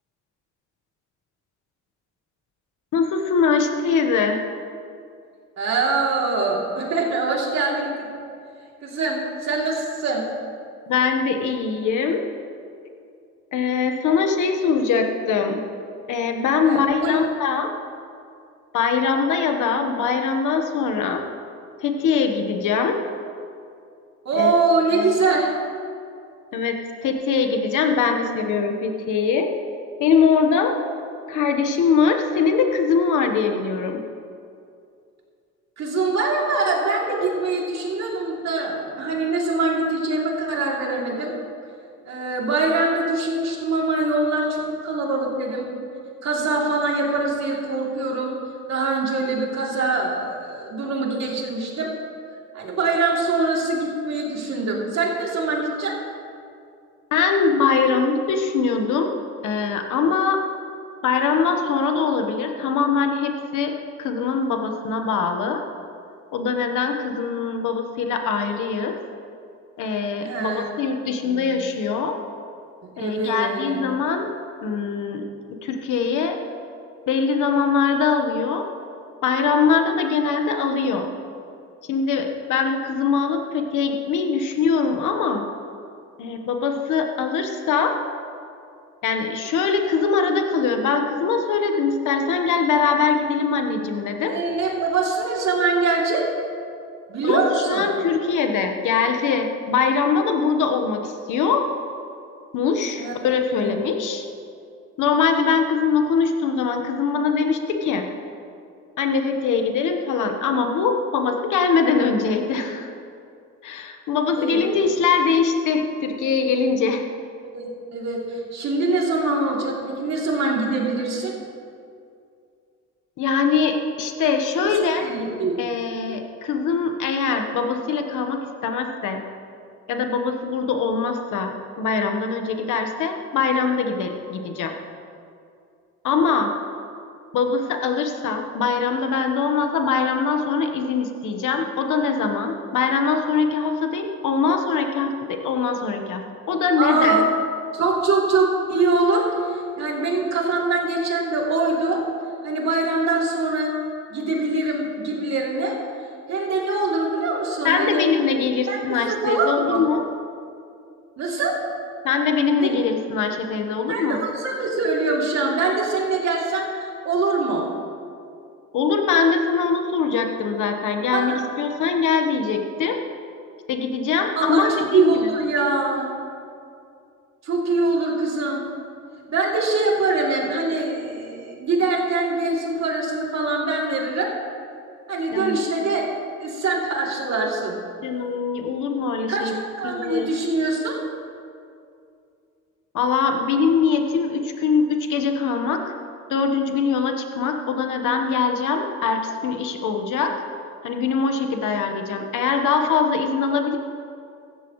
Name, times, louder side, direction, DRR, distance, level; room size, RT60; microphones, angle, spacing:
voice 1, 2.9-4.4 10.9-12.2 13.5-15.6 16.1-17.7 18.7-21.2 21.8-23.0 24.3-24.5 24.9-25.2 26.5-26.8 27.0-29.5 30.0-30.7 31.3-34.0 57.1-59.1 59.4-60.4 61.0-65.6 66.3-68.9 69.8-72.2 73.0-74.3 74.6-76.4 77.1-78.7 79.2-81.1 81.9-85.4 86.2-87.9 89.0-94.4 97.2-101.7 102.5-104.2 105.0-108.1 109.0-112.9 113.6-117.0 123.2-125.1 125.6-129.2 129.9-134.7 136.0-136.5 137.3-147.3 157.6-160.0 162.0-164.2 168.7-173.0 173.7-175.3 185.3-185.7 188.0-189.6 189.8-190.3 192.9-195.9 196.3-200.3 200.8-203.8, left 5 dB, 80° left, 5 dB, 1.3 m, -22 dB
voice 2, 5.6-8.1 8.8-10.2 16.6-17.2 24.2-25.5 35.8-41.3 42.1-45.7 46.2-48.3 48.7-51.9 52.5-55.9 70.2-70.6 71.2-71.7 72.8-73.8 94.2-96.3 97.1-97.8 103.0-103.1 103.6-103.8 114.4-114.8 117.5-121.3 124.6-124.7 125.0-125.6 146.8-147.2 147.7-152.0 152.4-153.8 154.1-155.7 156.3-158.0 158.7-158.8 159.1-159.8 161.2-161.6 162.6-162.7 163.9-167.7 171.1-171.4 174.4-176.1 177.4-178.6 179.3-184.3 185.1-186.1 186.4-187.8 189.3-191.0, right 3 dB, 60° right, -2 dB, 3.1 m, -23 dB
16.0 x 14.0 x 3.2 m, 2.4 s
cardioid pair, 90°, 30 cm